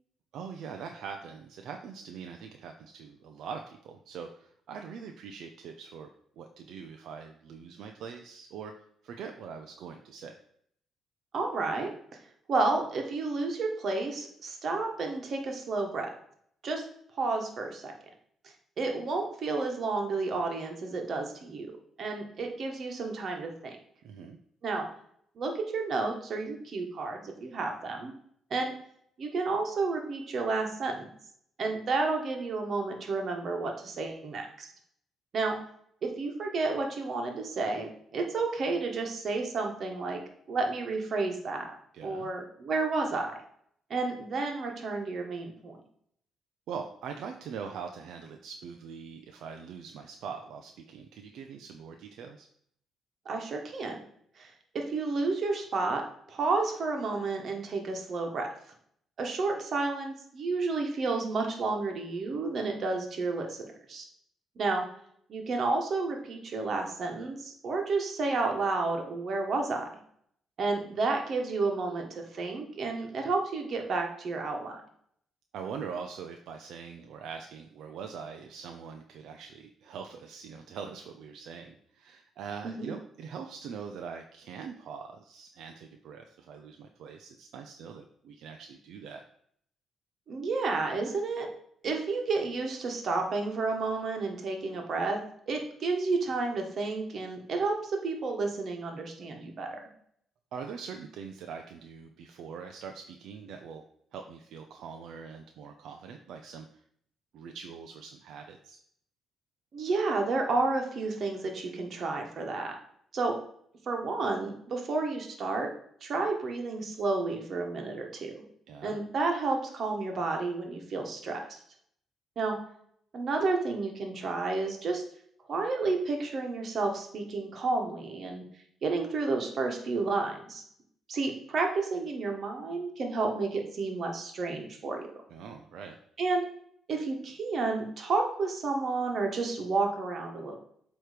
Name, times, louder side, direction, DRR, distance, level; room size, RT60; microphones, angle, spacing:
voice 1, 0.3-6.1 6.4-8.7 9.0-10.4 24.0-24.4 41.9-42.3 46.7-52.5 75.5-89.2 100.5-103.8 104.1-106.8 107.3-108.8 118.7-119.0 135.3-136.0, right 6 dB, 75° right, 4 dB, 0.5 m, -43 dB
voice 2, 11.3-11.9 12.5-16.1 16.6-16.8 17.2-17.9 18.4-21.7 22.0-23.8 24.6-24.8 25.4-28.1 28.5-28.7 29.2-31.1 31.6-34.7 35.3-35.6 36.0-40.2 40.5-41.7 42.0-43.3 43.9-45.8 53.2-54.0 54.4-56.0 56.3-58.5 59.2-64.0 64.6-64.8 65.3-69.9 70.6-74.8 82.6-82.9 90.3-91.5 91.8-95.2 95.5-99.8 109.7-112.7 113.1-113.3 113.9-115.7 116.0-118.4 118.8-121.6 122.4-122.6 123.1-125.0 125.5-128.4 128.8-130.6 131.1-135.1 136.2-136.4 136.9-140.6, right 3 dB, 55° right, 3 dB, 1.4 m, -31 dB
7.9 x 3.1 x 5.0 m, 0.66 s
cardioid pair, 90°, 0 cm